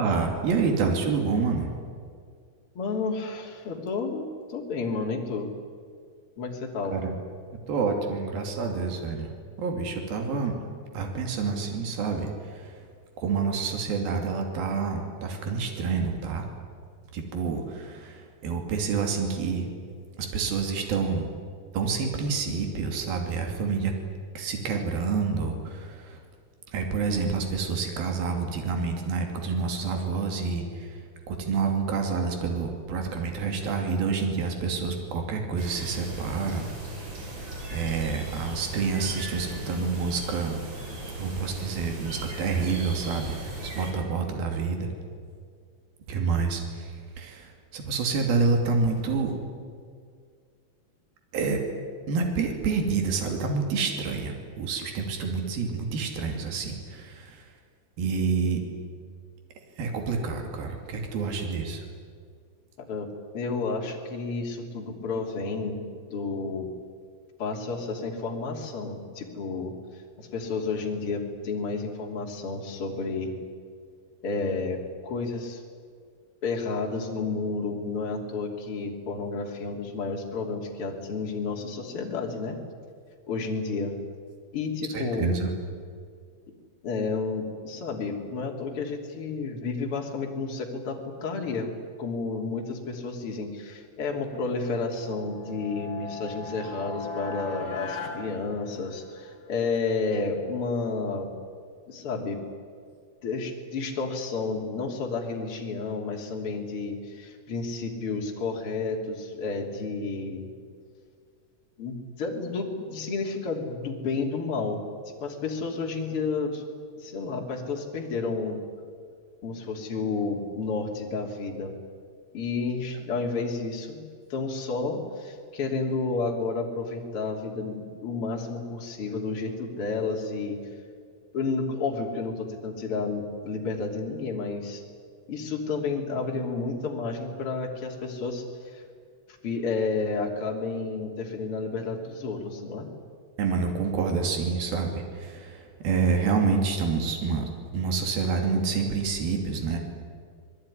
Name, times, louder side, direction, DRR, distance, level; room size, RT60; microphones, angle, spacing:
voice 1, 0.0-1.7 6.9-7.2 7.7-9.3 9.6-10.6 10.9-12.8 13.2-16.5 17.1-19.7 20.2-21.3 21.7-24.0 24.3-26.2 26.7-36.7 37.2-40.6 41.2-44.9 46.1-49.3 51.3-51.6 52.1-57.5 58.0-58.6 59.8-61.8 84.9-85.5 143.4-149.8, right 5 dB, 75° right, 3 dB, 4.6 m, -28 dB
voice 2, 2.8-5.5 6.4-7.1 62.8-63.1 63.3-65.8 66.1-66.7 67.4-69.7 70.2-73.3 74.2-75.6 76.4-82.6 83.3-83.9 84.5-85.3 86.8-91.7 92.0-101.3 101.9-102.4 103.2-110.5 111.8-114.8 115.2-116.6 117.0-118.6 119.4-121.7 122.3-130.6 131.3-134.8 135.3-138.8 139.3-142.9, left 4 dB, 40° left, 1 dB, 3.7 m, -31 dB
sound 1, 35.6-43.9, right 2 dB, 40° right, 6.2 m, -37 dB
sound 2, 94.9-99.3, left 3 dB, 65° left, 4.3 m, -38 dB
27.5 x 20.5 x 10.0 m, 2.1 s
omnidirectional pair, 4.3 m